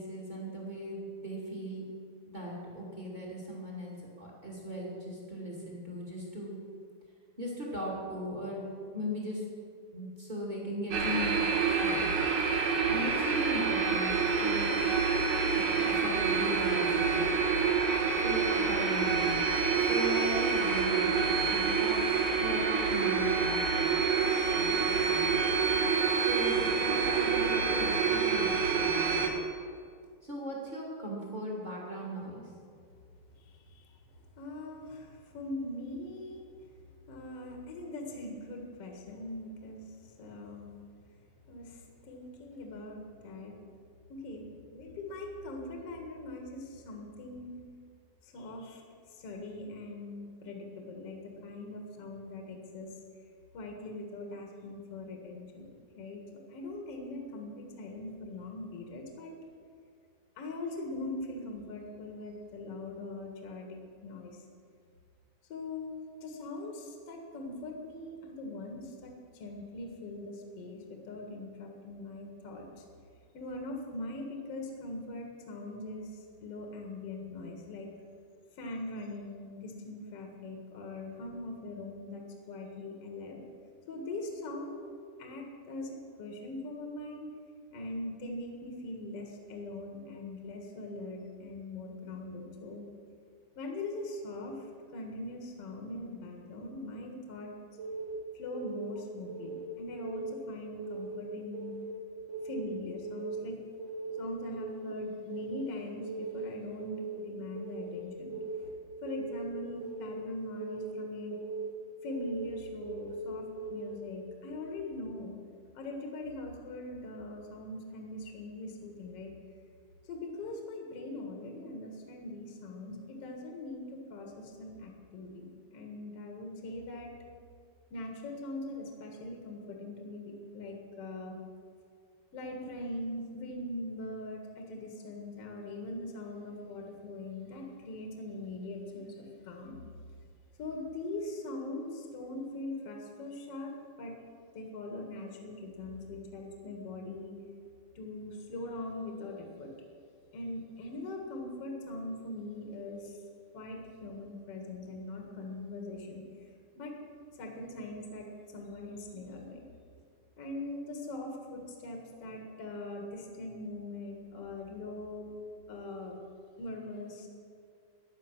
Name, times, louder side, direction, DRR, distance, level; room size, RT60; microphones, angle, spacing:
voice 1, 0.0-1.8 2.2-6.6 7.4-9.4 9.9-11.4 11.7-12.1 12.9-14.1 14.4-14.8 15.5-17.2 18.1-19.3 19.7-23.8 24.5-25.2 26.2-29.3 30.2-32.4, equal, 20° right, -3 dB, 1.4 m, -38 dB
sound 1, 10.9-29.3, right 5 dB, 60° right, 2.2 m, -27 dB
voice 2, 33.4-36.5 37.1-40.8 41.5-43.5 44.1-47.5 48.2-48.8 49.1-52.9 53.5-56.2 56.5-59.3 60.4-64.4 65.5-72.8 73.3-77.9 78.5-83.4 83.9-84.9 85.2-87.3 87.7-92.9 93.6-94.7 94.9-97.5 98.3-101.8 102.4-103.6 104.2-108.7 109.0-111.4 112.0-115.3 115.7-119.3 120.0-127.1 127.9-131.4 132.3-139.8 140.6-144.2 144.5-147.4 148.0-149.7 150.3-153.2 153.5-156.5 156.8-156.9 157.4-158.3 158.5-159.6 160.4-165.3 165.7-166.2 166.6-167.3, left 2 dB, 55° left, 2 dB, 1.8 m, -41 dB
Keyboard (musical) / Alarm, 97.8-98.2 98.5-98.9 99.3-99.7 100.0-100.4 100.8-101.2 101.5-101.9 102.3-102.7 103.0-103.4 103.8-104.2 104.5-104.9 105.3-105.7 106.1-106.4 106.8-107.2 107.6-107.9 108.3-108.7 109.1-109.4 109.8-110.2 110.6-110.9 111.3-111.7 112.1-112.4 112.8-113.2 113.6-114.0, right 4 dB, 85° right, 3.9 m, -39 dB
14.5 x 10.5 x 6.1 m, 2.2 s
omnidirectional pair, 5.2 m